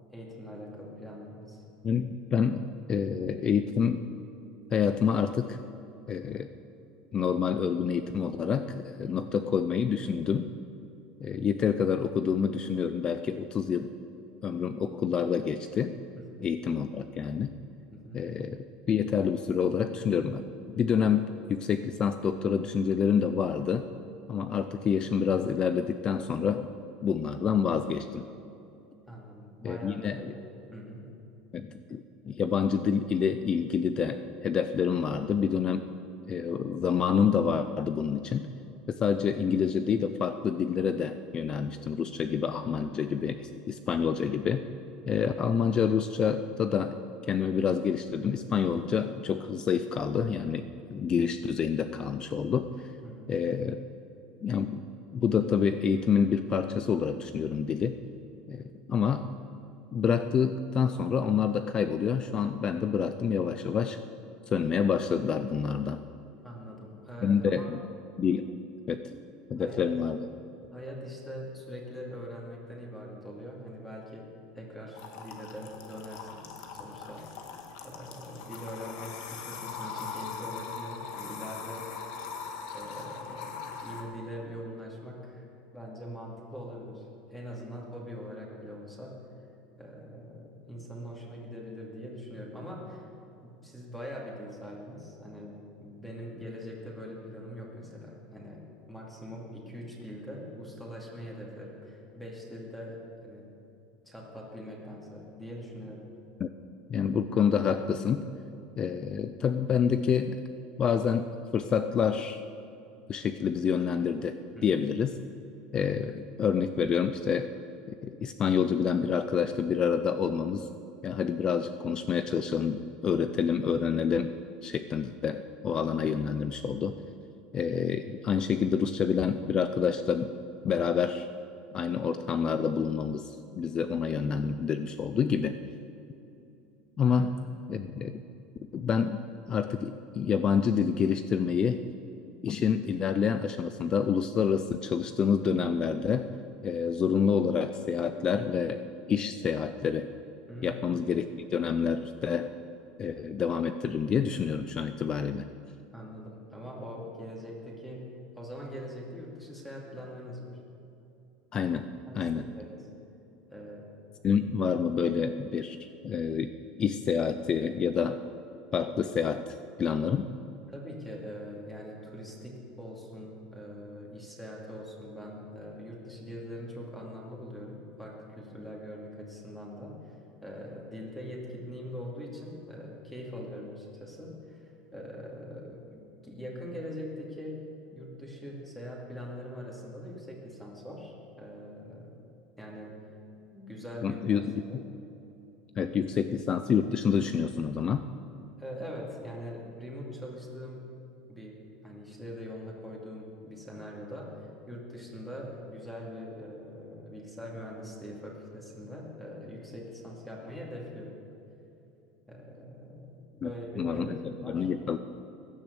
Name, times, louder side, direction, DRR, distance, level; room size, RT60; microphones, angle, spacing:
voice 1, 0.1-1.6 9.0-9.3 16.2-16.4 17.9-18.3 29.1-30.4 30.7-31.1 53.0-53.4 66.4-67.7 69.6-69.9 70.7-77.2 77.8-81.9 82.7-85.4 85.7-89.2 89.8-93.1 93.4-95.5 95.8-103.5 104.1-106.1 114.6-114.8 137.1-137.2 150.5-150.8 155.9-158.1 158.3-160.5 162.1-162.8 163.5-163.9 170.7-187.6 187.9-192.1 192.6-193.0 193.5-194.4 194.7-194.8 198.6-200.9 201.3-211.1 212.3-214.7, equal, 5° left, -3 dB, 2.5 m, -42 dB
voice 2, 1.8-4.1 4.7-5.6 6.1-6.5 7.1-10.5 11.2-13.9 14.4-16.0 16.4-17.6 18.1-18.6 18.9-20.4 20.7-23.8 24.3-26.7 27.0-28.2 29.6-30.3 31.5-35.8 36.3-38.5 38.9-44.6 45.1-46.9 47.2-52.7 53.3-53.8 54.4-54.8 55.1-58.0 58.5-59.3 59.9-64.0 64.5-66.0 67.2-67.8 68.2-68.5 68.9-69.1 69.5-70.2 106.4-106.5 106.9-108.2 108.8-110.4 110.8-111.3 111.5-112.4 113.1-115.1 115.7-117.5 117.9-120.7 121.0-124.3 124.6-126.9 127.5-130.3 130.6-131.3 131.7-135.6 137.0-137.3 137.7-138.2 138.7-139.2 139.5-141.8 142.4-146.3 146.6-150.1 150.6-152.5 153.0-155.5 161.5-161.9 162.1-162.5 164.2-166.5 166.8-168.2 168.7-169.4 169.8-170.3 194.0-194.8 195.8-198.1 213.4-215.0, left 7 dB, 25° left, 10 dB, 0.5 m, -28 dB
sound 1, 74.9-84.0, left 6 dB, 65° left, 1.9 m, -41 dB
16.5 x 10.5 x 7.1 m, 2.8 s
cardioid pair, 155°, 3 cm